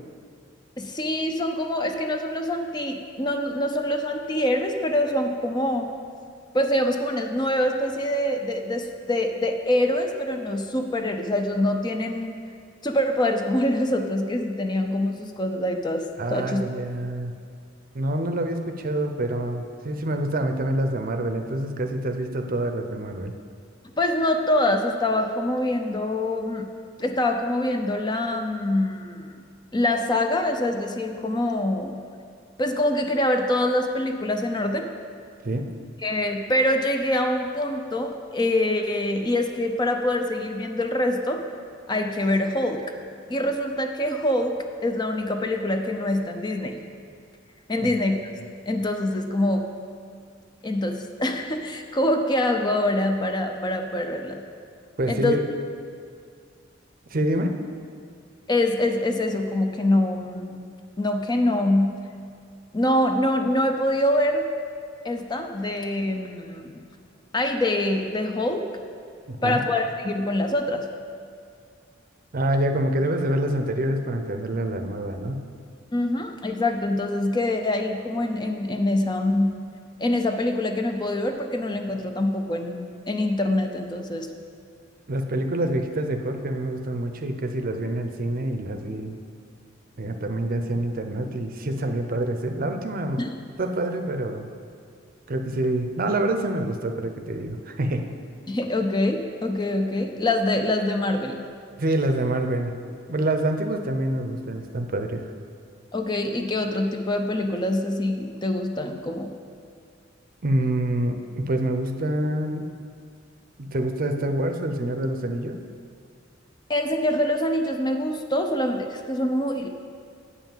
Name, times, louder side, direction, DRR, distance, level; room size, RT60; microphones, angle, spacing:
voice 1, 0.8-5.9 6.5-12.3 12.8-16.0 16.3-16.6 24.0-26.7 27.0-29.3 29.7-32.0 32.6-34.9 36.0-41.4 41.9-42.8 43.3-46.8 47.7-48.2 48.7-49.7 50.6-54.4 55.1-55.4 58.5-61.9 62.7-64.5 65.0-66.8 67.3-68.6 69.4-70.8 75.9-79.5 80.0-84.3 93.2-93.3 98.5-101.5 105.9-109.3 116.7-119.7, left 1 dB, 25° left, 5 dB, 0.6 m, -25 dB
voice 2, 16.2-17.3 17.9-23.3 35.4-35.7 47.8-47.9 55.0-55.4 57.1-57.5 69.3-69.6 72.3-75.4 85.1-89.2 90.0-93.2 93.6-94.5 95.3-98.0 101.8-102.7 103.1-105.3 110.4-112.7 113.6-115.6, right 1 dB, 50° right, 6 dB, 0.6 m, -26 dB
8.1 x 5.9 x 7.2 m, 2.2 s
head